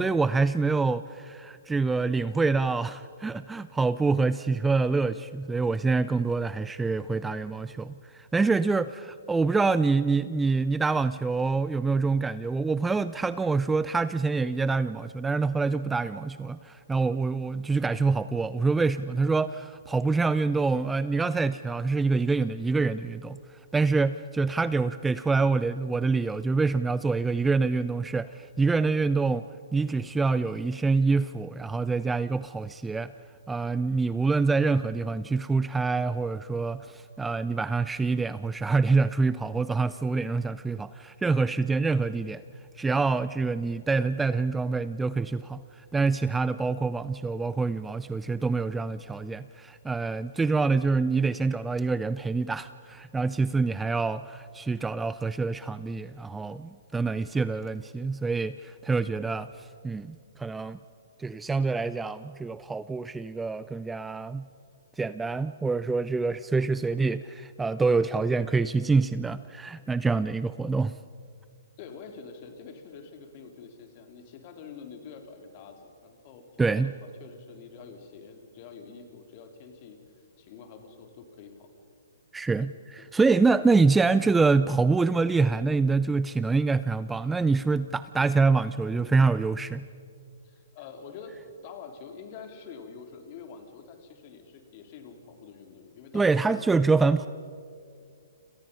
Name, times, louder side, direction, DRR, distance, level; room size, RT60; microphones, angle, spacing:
voice 1, 0.0-23.4 23.7-29.5 29.7-33.1 33.5-42.4 42.8-60.8 61.2-64.5 65.0-71.0 76.6-76.9 82.3-89.9 96.1-97.3, right 4 dB, 10° right, 15 dB, 0.5 m, -26 dB
voice 2, 71.8-80.0 80.4-81.7 83.0-83.1 90.4-91.4 91.6-96.8, left 6 dB, 40° left, 5 dB, 3.8 m, -46 dB
30.0 x 27.5 x 5.5 m, 2.5 s
figure-of-eight pair, 120°, 0 cm